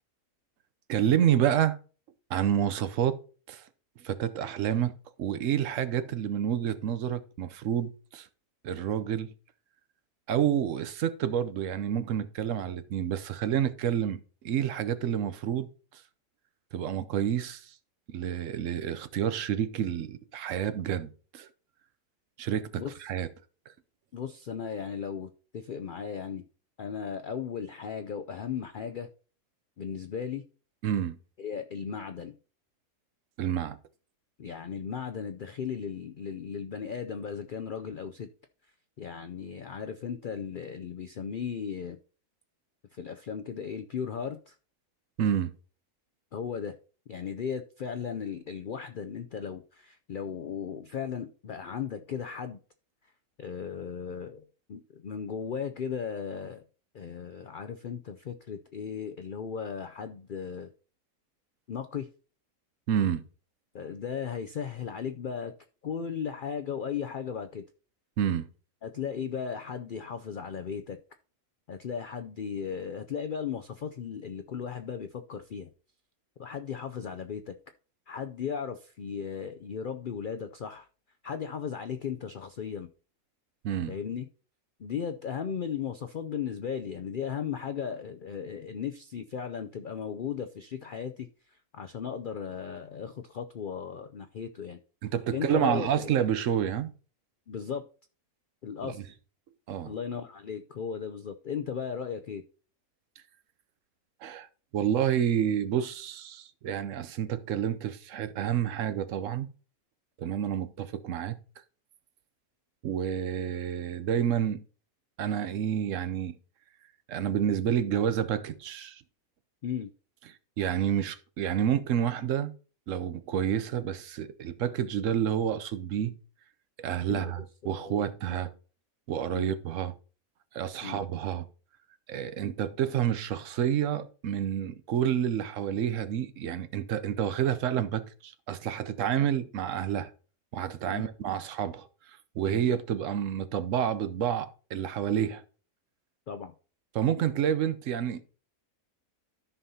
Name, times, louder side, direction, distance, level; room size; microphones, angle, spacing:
voice 1, 0.9-1.8 2.3-3.2 3.5-3.7 4.0-4.9 5.2-8.3 8.6-9.3 10.3-16.0 16.7-17.7 18.1-21.5 22.4-23.3 30.8-31.2 33.4-33.8 45.2-45.5 62.9-63.2 68.2-68.5 83.6-83.9 95.0-96.9 98.8-99.0 99.7-99.9 104.2-104.5 104.7-109.5 110.2-111.4 112.8-114.6 115.2-116.3 117.1-119.0 120.6-122.5 122.9-126.2 126.8-128.5 129.1-129.9 130.5-131.5 132.1-140.1 140.5-141.9 142.4-145.4 146.9-148.2, right 9 dB, 65° right, 1.0 m, -29 dB
voice 2, 24.1-26.4 26.8-29.1 29.8-30.4 31.4-32.4 34.4-38.3 39.0-42.0 42.9-44.6 46.3-46.7 47.1-52.6 53.4-54.4 54.7-56.6 56.9-60.7 61.7-62.1 63.7-65.5 65.8-67.6 68.8-71.0 71.7-75.7 76.4-77.5 78.1-80.9 81.2-82.9 83.9-84.3 84.8-91.3 91.7-94.8 95.3-96.1 97.5-97.8 98.6-99.0 99.8-102.4 119.6-119.9 127.1-128.5 129.3-129.6 130.8-131.0 140.9-141.1 142.5-142.6 146.3-146.5, left 7 dB, 80° left, 0.4 m, -36 dB
13.5 x 5.5 x 2.7 m
omnidirectional pair, 1.5 m